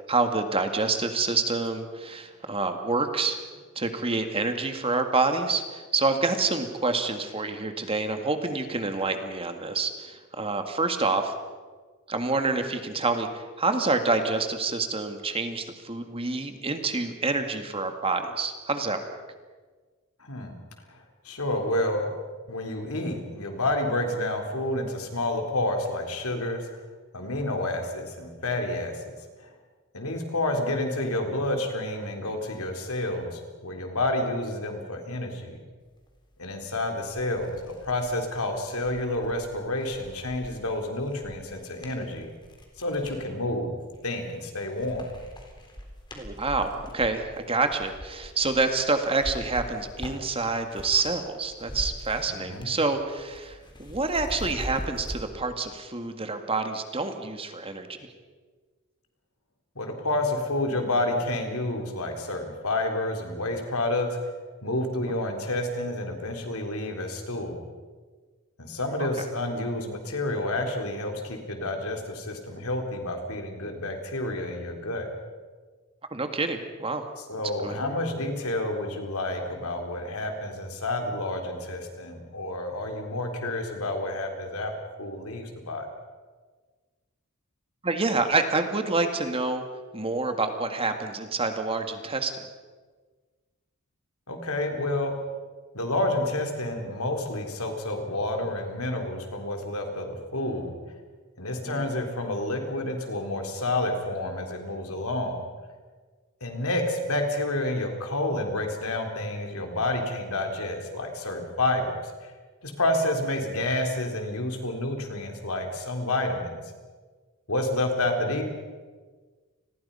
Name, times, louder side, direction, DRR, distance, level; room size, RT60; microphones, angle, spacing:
voice 1, 0.1-3.4 3.8-11.3 12.1-19.2 46.1-58.1 69.0-69.3 76.1-77.0 77.6-77.8 87.8-89.6 89.9-92.4 101.6-101.8, right 3 dB, 25° right, 7 dB, 1.9 m, -27 dB
voice 2, 20.2-20.5 21.2-22.1 22.5-26.7 27.1-29.0 29.9-35.6 36.4-42.3 42.8-43.8 44.0-45.0 52.3-52.7 59.8-64.2 64.6-67.6 68.6-75.1 77.3-84.7 85.0-85.9 94.3-95.1 95.7-100.7 101.4-105.4 106.4-111.9 112.6-116.6 117.5-118.4, left 1 dB, 75° left, 4 dB, 4.0 m, -29 dB
sound 1, 36.6-36.7 37.1-43.2 43.8-44.4 44.7-51.2 51.4-52.8 53.1-55.2, equal, 20° left, 3.8 m, -41 dB
30.0 x 21.0 x 5.6 m, 1.4 s
head